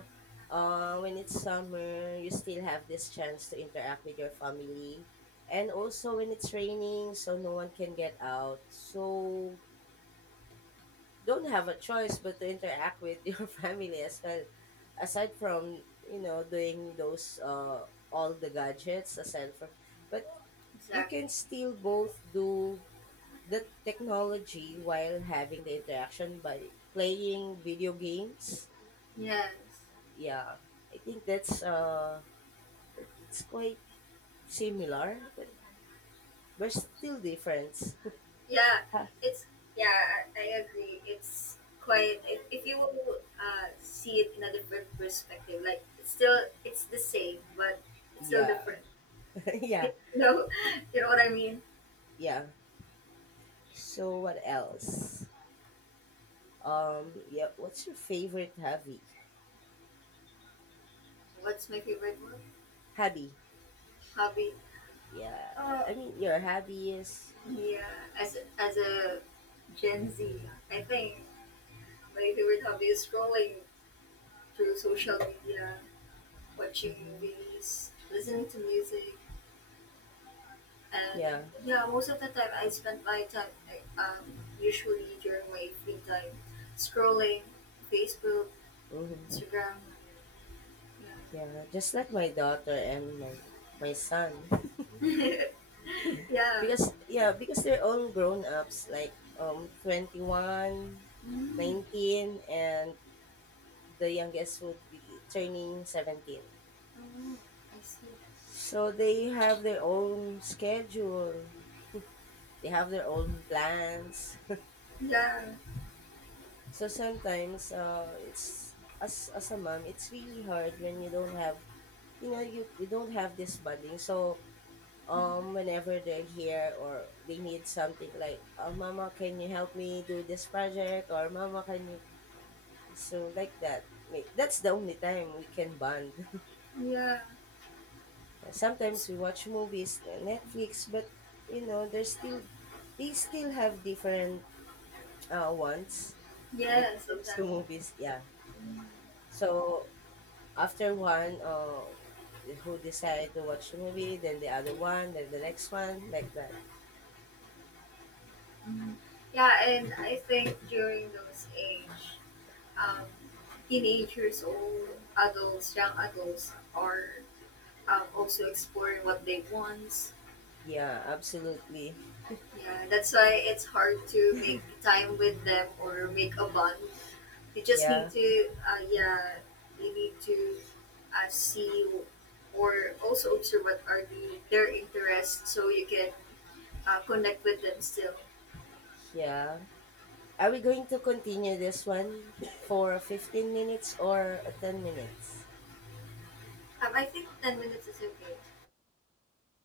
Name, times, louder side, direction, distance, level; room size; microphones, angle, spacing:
voice 1, 0.0-5.0 5.5-9.6 11.3-14.4 15.0-17.9 18.1-19.5 19.8-20.5 20.9-22.8 23.2-26.7 26.9-28.9 30.2-30.6 31.1-32.2 32.9-33.1 33.3-33.8 34.5-36.0 36.6-38.1 38.9-39.1 45.4-45.5 48.2-48.6 49.3-49.9 52.2-52.5 53.7-55.5 56.6-59.2 60.4-60.5 62.9-63.3 64.0-64.1 65.0-65.5 65.8-67.3 70.9-71.0 71.7-71.8 74.3-74.5 76.1-76.2 76.5-77.3 80.4-80.6 81.1-81.9 88.9-89.4 91.3-93.4 93.8-95.0 95.9-96.3 96.6-101.0 101.6-102.9 104.0-104.8 105.0-106.5 107.2-107.4 108.4-112.0 112.6-114.6 116.7-118.7 119.0-121.6 122.2-124.4 125.1-132.0 133.0-133.8 134.1-136.6 138.4-141.0 141.5-142.5 143.0-144.4 145.3-146.1 146.7-148.2 149.3-149.9 150.6-152.0 152.4-156.5 157.9-158.0 158.6-158.7 161.9-162.0 170.6-172.8 174.3-174.6 177.8-178.1 185.1-185.5 188.8-189.7 190.4-195.4, left 1 dB, 30° left, 0.6 m, -35 dB
voice 2, 29.2-29.5 38.5-38.8 39.2-39.3 39.8-41.1 41.9-42.4 42.6-43.7 44.0-45.2 45.5-45.7 46.2-46.4 47.1-47.7 48.3-48.8 50.1-51.6 61.4-62.1 64.2-64.5 65.6-65.9 67.4-68.3 68.6-69.2 69.8-70.4 70.7-71.1 72.1-73.6 74.6-75.8 76.6-76.9 77.2-77.7 78.1-79.1 80.9-81.2 81.6-86.3 86.8-87.4 87.9-88.4 89.5-89.7 95.0-95.5 95.9-96.7 101.2-101.8 107.0-107.4 108.0-108.1 115.0-115.6 125.1-125.3 136.7-137.3 142.3-142.4 146.5-147.4 148.6-148.9 154.7-154.8 158.6-159.0 159.3-161.2 161.5-162.1 162.8-163.0 163.7-166.4 166.7-167.1 167.9-170.0 172.5-174.6 174.8-176.9 177.6-179.4 179.8-180.6 181.1-182.0 182.5-186.1 186.9-188.2 196.8-198.3, left 2 dB, 80° left, 1.7 m, -30 dB
3.8 x 2.5 x 4.4 m
head